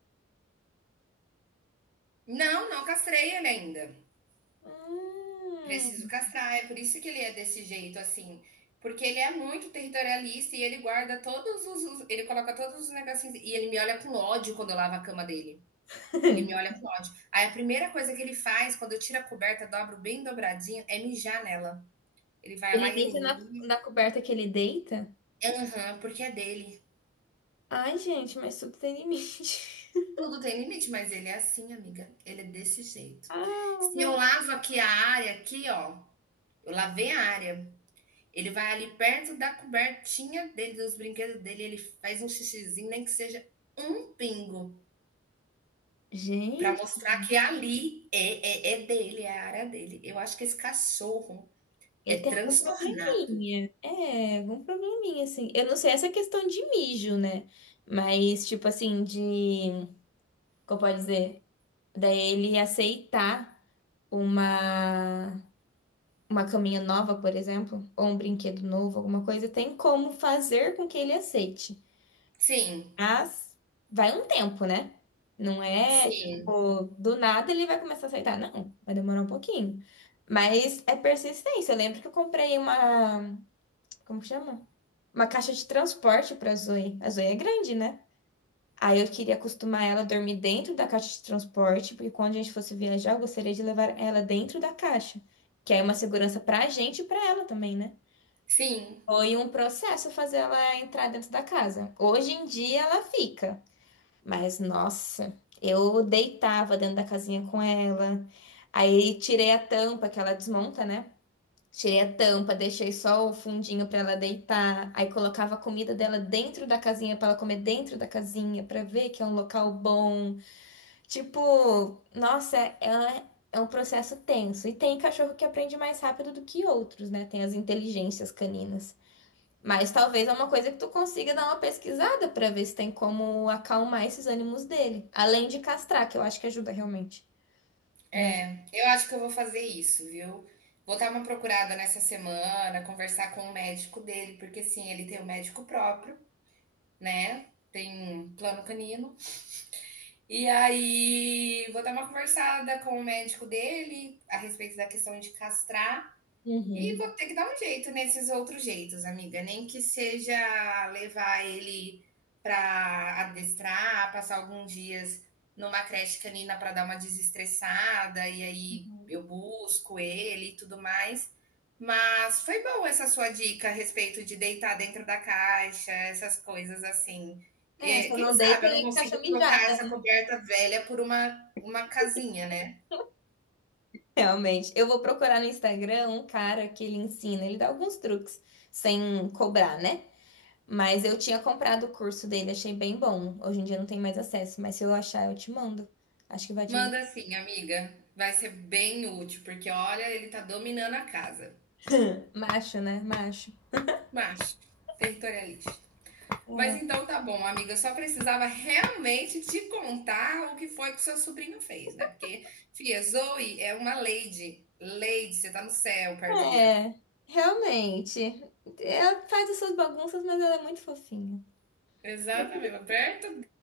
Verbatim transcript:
Não, não castrei ele ainda. Preciso Hum. castrar, é por isso que ele é desse jeito, assim. Porque ele é muito territorialista e ele guarda todos os. os- Ele coloca todos os negocinhos. E ele me olha com ódio quando eu lavo a cama dele. Ele me olha com ódio. Aí a primeira coisa que ele faz, quando eu tiro a coberta, dobro bem dobradinho, é mijar nela. Ele vai lá Ele e mija na, mija. na coberta que ele deita? Aham, porque é dele. Ai, gente, mas tudo tem limite. Tudo tem limite, mas ele é assim, amiga. Ele é desse jeito. Ah, Se eu meu. lavo aqui a área, aqui, ó. Eu lavei a área. Ele vai ali perto da cobertinha dele, dos brinquedos dele, ele faz um xixizinho, nem que seja um pingo, pra Gente. mostrar que ali é, é, é dele, é a área dele. Eu acho que esse cachorro é Ele tem algum transtornado. probleminha. É, algum probleminha, assim. Eu não sei essa questão de mijo, né? Mas, tipo assim, de. Como pode dizer? Daí ele aceitar uma. Uma caminha nova, por exemplo, ou um brinquedo novo, alguma coisa, tem como fazer com que ele aceite. Sim, Mas vai um tempo, né? Não é sim. tipo, do nada ele vai começar a aceitar. Não, vai demorar um pouquinho. Mas é persistência. Eu lembro que eu comprei uma. Como que chama? Uma caixa de transporte pra Zoe. A Zoe é grande, né? Aí eu queria acostumar ela a dormir dentro da caixa de transporte, porque quando a gente fosse viajar, eu gostaria de levar ela dentro da caixa. Que é uma segurança pra gente e pra ela também, né? Sim. Foi um processo fazer ela entrar dentro da casa. Hoje em dia ela fica. Mas, nossa, eu deitava dentro da casinha com ela. Aí tirei a tampa, que ela desmonta, né? Tirei a tampa, deixei só o fundinho para ela deitar. Aí colocava a comida dela dentro da casinha para ela comer dentro da casinha, para ver que é um local bom. Tipo, nossa, é, é um processo tenso. E tem cachorro que aprende mais rápido do que outros, né? Tem as inteligências caninas. Mas talvez é uma coisa que tu consiga dar uma pesquisada para ver se tem como acalmar esses ânimos dele. Além de castrar, que eu acho que ajuda realmente. Né? É, eu acho que eu vou fazer isso, viu? Vou dar uma procurada nessa semana, conversar com o médico dele, porque sim, ele tem um médico próprio, né? Tem um plano canino. E aí, vou dar uma conversada com o médico dele a respeito da questão de castrar. E Uhum. vou ter que dar um jeito nesses outros jeitos, amiga. Nem que seja levar ele para adestrar, passar alguns dias numa creche canina para dar uma desestressada, e aí Uhum. eu busco ele e tudo mais. Mas foi bom essa sua dica a respeito de deitar dentro da caixa, essas coisas assim. É, É, só quem não deita sabe eu não em caixa consigo trocar mijada, essa né? coberta velha por uma, uma casinha, né? Realmente. Eu vou procurar no Instagram um cara que ele ensina, ele dá alguns truques sem cobrar, né? Mas eu tinha comprado o curso dele, achei bem bom. Hoje em dia não tem mais acesso, mas se eu achar, eu te mando. Acho que vai te ajudar. Manda sim, amiga. Vai ser bem útil, porque olha, ele tá dominando a casa. Macho, né? Macho. Macho, territorialista. Mas É. então tá bom, amiga. Eu só precisava realmente te contar o que foi que o seu sobrinho fez, né? Porque, filha, Zoe é uma lady. Lady, você tá no céu perto dele. É, realmente. Ela faz as suas bagunças, mas ela é muito fofinha. Exatamente. Perto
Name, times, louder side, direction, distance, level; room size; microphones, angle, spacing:
voice 1, 2.3-4.0 5.6-8.5 8.8-15.6 16.3-21.9 22.4-23.7 25.4-26.8 30.2-36.1 36.6-37.8 38.3-43.5 43.8-44.8 46.6-51.5 52.1-53.4 72.4-73.0 75.9-76.5 98.5-99.0 138.1-140.5 140.9-146.2 147.0-147.5 147.7-156.1 156.7-162.0 162.4-165.2 165.6-171.3 171.8-177.5 177.8-182.8 196.7-201.6 204.1-204.5 205.0-205.8 206.1-216.7 222.0-223.4, right 5 dB, 40° right, 0.5 m, -31 dB
voice 2, 4.6-5.9 15.9-16.5 22.7-23.3 23.6-25.1 27.7-30.3 33.3-34.2 46.1-46.7 52.1-52.3 52.8-57.4 57.9-59.9 60.7-61.4 61.9-63.5 64.1-65.4 66.3-71.7 73.0-73.3 73.9-74.9 75.4-76.2 76.5-79.8 80.3-83.4 84.1-84.6 85.1-88.0 88.8-95.1 95.7-97.9 99.1-103.6 104.3-105.3 105.6-111.1 111.7-120.8 121.1-123.3 123.5-128.9 129.6-137.1 138.1-138.3 156.5-157.0 168.9-169.0 177.8-179.9 182.9-183.0 184.2-188.3 188.8-190.1 190.7-195.9 196.3-196.9 201.8-203.5 203.7-204.1 206.5-206.8 216.3-216.9 217.3-221.4 222.3-222.4, left 3 dB, 65° left, 0.5 m, -28 dB
sound 1, 201.1-210.4 210.7-210.8, left 2 dB, 10° left, 0.4 m, -41 dB
2.3 x 2.1 x 3.5 m
head